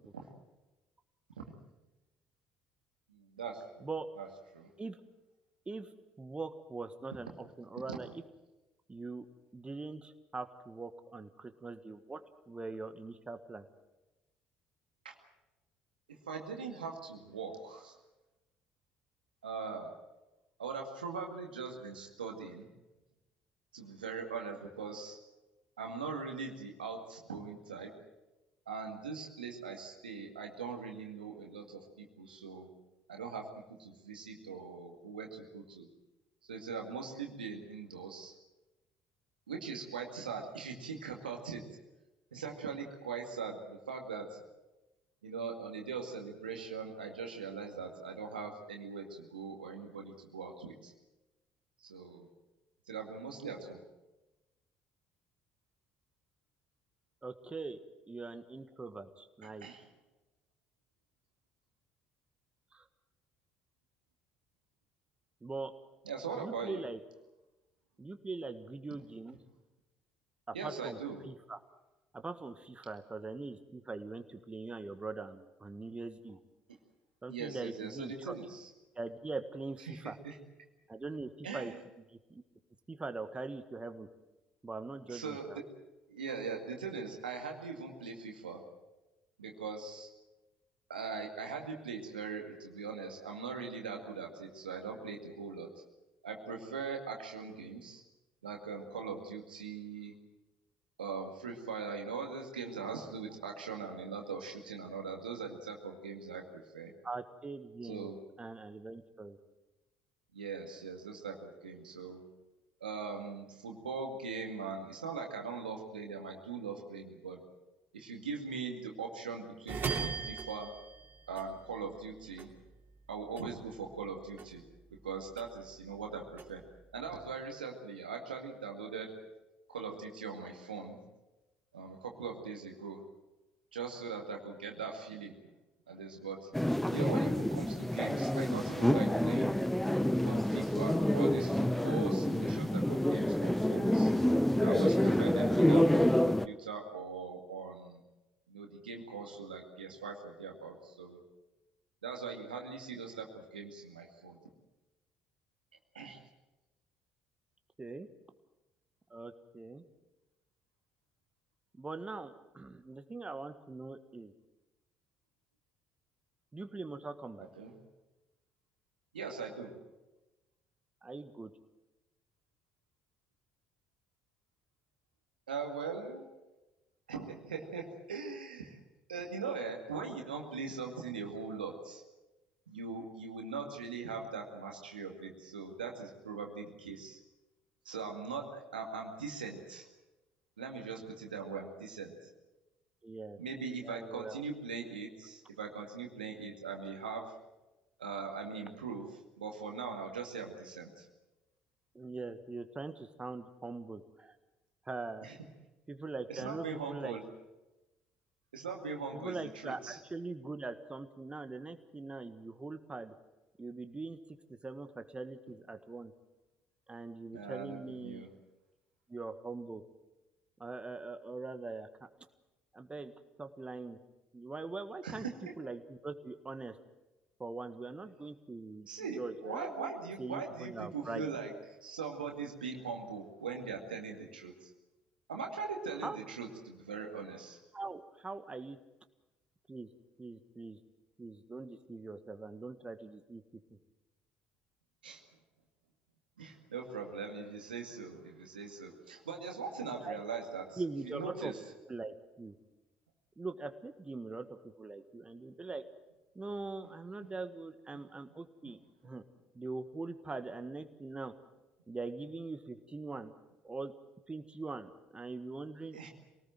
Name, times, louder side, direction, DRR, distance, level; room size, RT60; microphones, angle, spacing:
voice 1, 3.1-3.9 4.2-4.3 4.5-4.7 15.0-15.1 16.1-17.9 19.4-19.9 20.6-22.7 23.7-25.2 25.8-27.9 28.7-32.7 33.1-35.9 36.5-38.3 39.5-41.6 42.3-44.4 45.2-50.9 51.8-52.3 52.9-53.8 59.6-59.8 66.0-66.8 70.5-71.2 77.3-78.7 79.9-80.4 81.4-81.8 85.1-85.6 86.1-88.6 89.4-90.1 90.9-95.7 96.2-98.0 98.4-100.1 101.0-106.9 107.8-108.2 110.3-112.2 112.8-117.4 117.9-120.7 121.3-122.5 123.1-124.6 125.0-126.6 126.9-129.1 129.7-131.0 131.7-133.0 133.7-135.5 135.9-136.5 136.9-139.6 140.3-144.1 144.6-148.0 148.5-151.2 152.0-154.4 155.9-156.2 167.6-167.7 169.1-169.7 175.5-176.2 177.1-178.8 179.1-182.0 182.7-187.2 187.9-189.9 190.6-192.1 193.4-197.3 198.0-199.1 199.4-201.1 205.2-205.3 206.3-207.2 208.5-210.0 217.3-218.3 225.0-225.3 228.9-231.5 231.8-234.7 235.3-237.6 245.0-245.2 246.4-251.5 265.9-266.1, right 5 dB, 90° right, 2 dB, 2.2 m, -41 dB
voice 2, 6.2-8.2 8.9-9.3 9.5-13.7 57.2-57.8 58.1-59.7 62.7-62.9 65.4-65.7 66.3-67.0 68.0-69.4 70.5-71.0 71.2-71.6 72.1-76.4 77.2-78.4 78.9-80.1 80.9-81.7 82.1-82.4 82.9-84.1 84.6-85.6 107.0-108.1 108.4-109.4 157.8-158.1 159.1-159.8 161.7-164.3 166.5-167.5 171.0-171.5 193.0-193.4 193.8-194.4 201.9-204.3 204.8-205.3 205.9-207.2 209.1-213.1 213.6-214.2 214.5-216.1 216.9-218.3 219.1-219.8 220.6-221.9 222.7-224.0 224.3-225.3 225.6-226.8 227.4-228.9 229.1-229.9 230.2-231.3 236.0-236.2 237.7-238.8 239.7-239.9 240.2-240.8 241.2-243.4 243.7-243.8 250.0-250.2 250.8-251.5 251.8-252.5 253.4-255.8 256.3-259.2 259.5-261.3 261.9-263.3 263.6-263.9 264.3-266.1, right 3 dB, 20° right, 8 dB, 1.6 m, -42 dB
grandfather clock chimes, 119.7-122.1 122.4-124.1 124.4-125.8 126.1-127.3, right 5 dB, 40° right, 2.9 m, -40 dB
sound 1, 136.5-146.5, left 1 dB, 5° left, 0.9 m, -28 dB
25.0 x 18.5 x 7.7 m, 1.0 s
hypercardioid pair, 55°, 5 cm